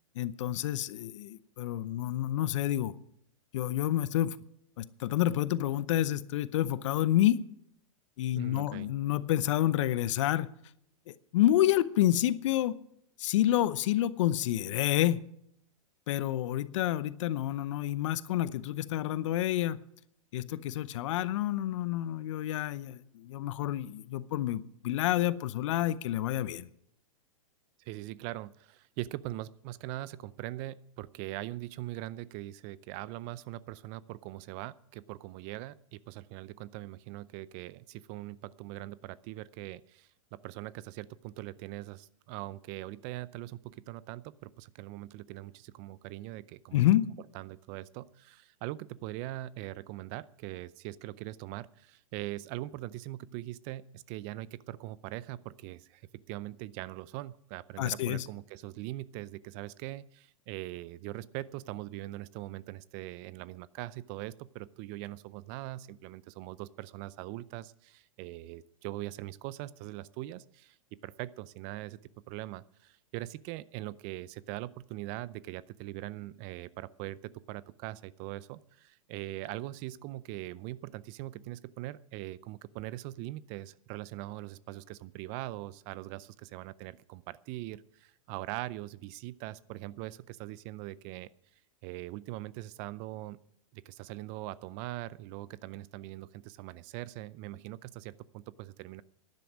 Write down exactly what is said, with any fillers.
Entonces, eh, pero no no no sé, digo, yo yo me estoy, pues, tratando de responder tu pregunta es, estoy estoy enfocado en mí y Mm, no okey. no he pensado en regresar. Eh, muy al principio sí lo sí lo consideré, ¿eh? Pero ahorita ahorita no no no, y más con la actitud que está agarrando ella, y esto que hizo el chaval, no no no no no, yo ya ya yo mejor, yo por mi mi lado, ella por su lado y que le vaya bien. Sí, sí, sí, claro. Y es que, pues, más más que nada se comprende, porque hay un dicho muy grande que dice que habla más una persona por cómo se va que por cómo llega. Y, pues, al final de cuentas, me imagino que que sí fue un impacto muy grande para ti ver que la persona que hasta cierto punto le tienes, as aunque ahorita ya tal vez un poquito no tanto, pero, pues, aquel momento le tienes muchísimo cariño de que cómo se Ujú. está comportando y todo esto. Algo que te podría, eh, recomendar, que si es que lo quieres tomar, es algo importantísimo que tú dijiste, es que ya no hay que actuar como pareja, porque es efectivamente ya no lo son. Aprender a Así poner es. como que esos límites de que, ¿sabes qué? Eh, yo respeto, estamos viviendo en este momento en este en la misma casa y todo esto, pero tú y yo ya no somos nada, simplemente somos dos personas adultas, eh, yo voy a hacer mis cosas, tú haces las tuyas y perfecto, sin nada de ese tipo de problema. Y ahora sí que en lo que se te da la oportunidad de que ya te te liberan, eh, para poder irte tú para tu casa y todo eso, eh, algo así es como que muy importantísimo que tienes que poner, eh, como que poner esos límites relacionados a los espacios que son privados, a los gastos que se van a tener que compartir, a horarios, visitas. Por ejemplo, eso que estás diciendo de que, eh, últimamente se está dando de que está saliendo a tomar y luego que también están viniendo gentes a amanecerse. Me imagino que hasta cierto punto, pues, se termina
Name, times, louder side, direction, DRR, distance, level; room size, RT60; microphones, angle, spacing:
voice 1, 0.2-2.9 3.5-4.4 4.8-7.4 8.2-10.5 11.1-12.8 13.2-15.2 16.1-19.8 20.3-26.7 46.7-47.1 57.8-58.3, left 13 dB, 60° left, 17 dB, 0.8 m, -29 dB
voice 2, 8.3-8.9 27.8-46.9 47.3-70.8 71.0-72.0 72.3-91.3 91.8-93.4 93.7-99.0, right 16 dB, 40° right, 20 dB, 0.5 m, -41 dB
12.0 x 10.5 x 6.2 m, 0.71 s
hypercardioid pair, 115°, 18 cm